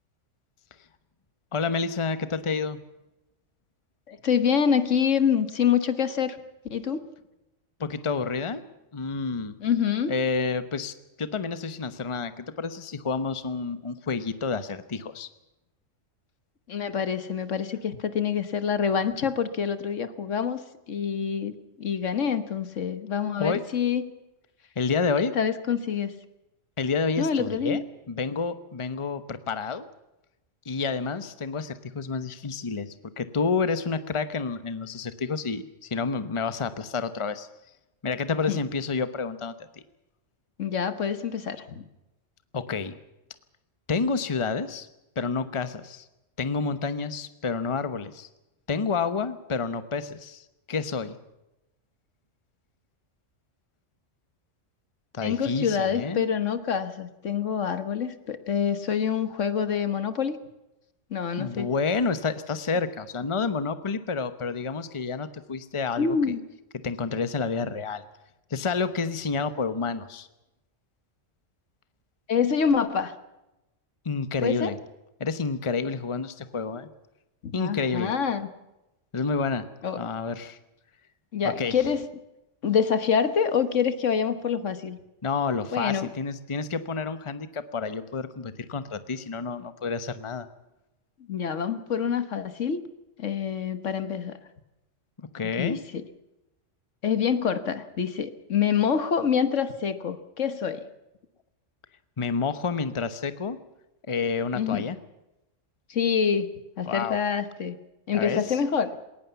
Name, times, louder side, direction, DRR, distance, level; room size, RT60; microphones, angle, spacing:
voice 1, 1.5-2.8 7.8-8.6 8.9-9.5 10.1-15.3 23.4-23.6 24.8-25.4 26.8-29.9 30.6-37.5 38.0-39.8 42.5-43.0 43.9-44.9 45.2-46.0 46.4-48.3 48.7-51.2 55.1-56.3 61.4-66.2 66.8-68.0 68.5-70.3 74.0-74.8 75.2-76.9 77.5-78.1 79.1-79.7 80.0-80.6 81.4-81.8 85.2-90.5 95.2-95.8 102.2-103.6 104.1-105.0 106.9-107.2 108.1-108.6, left 4 dB, 25° left, 12 dB, 1.0 m, -29 dB
voice 2, 4.1-6.4 6.7-7.0 9.6-10.1 16.7-24.1 25.3-26.1 27.2-27.8 38.5-38.6 40.6-41.8 55.2-60.4 61.1-61.7 66.0-66.4 72.3-73.1 74.4-74.7 77.4-78.5 79.8-80.0 81.3-82.1 82.6-85.0 85.7-86.1 91.3-92.8 93.2-94.4 95.4-96.0 97.0-100.9 104.5-104.9 105.9-106.5 106.8-107.8 108.1-108.9, left 7 dB, 75° left, 11 dB, 1.6 m, -26 dB
20.5 x 18.5 x 7.0 m, 0.95 s
omnidirectional pair, 1.3 m